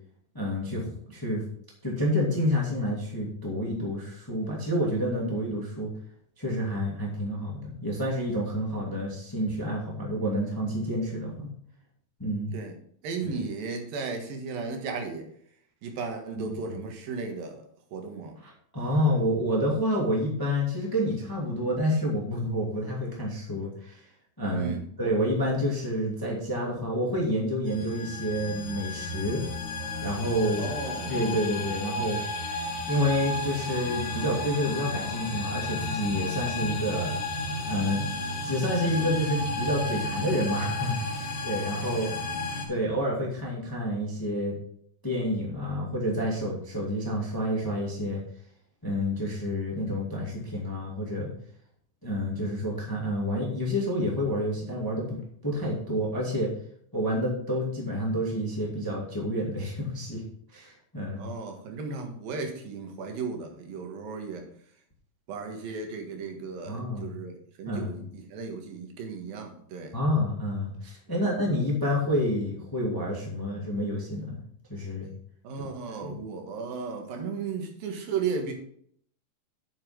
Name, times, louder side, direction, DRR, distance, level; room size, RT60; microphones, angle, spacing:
voice 1, 0.3-1.4 1.8-5.9 6.4-11.5 12.2-12.5 13.2-13.4 16.4-16.5 18.4-24.0 24.4-29.4 30.0-30.6 31.1-32.2 32.9-37.1 37.6-38.0 38.4-42.1 42.7-44.6 45.0-48.2 48.8-51.3 52.0-56.5 56.9-60.2 60.5-61.2 66.7-67.1 67.7-68.0 69.9-74.4 74.7-75.1 76.0-76.2, equal, 10° left, -3 dB, 1.7 m, -29 dB
voice 2, 13.0-15.3 15.8-17.6 17.9-18.4 24.5-24.8 30.6-31.1 41.8-42.2 61.2-64.5 65.3-70.0 71.1-71.3 75.4-78.5, right 5 dB, 80° right, 3 dB, 3.3 m, -35 dB
sound 1, 27.6-42.7, left 2 dB, 40° left, 2.7 m, -32 dB
7.8 x 7.3 x 5.1 m, 0.64 s
omnidirectional pair, 4.1 m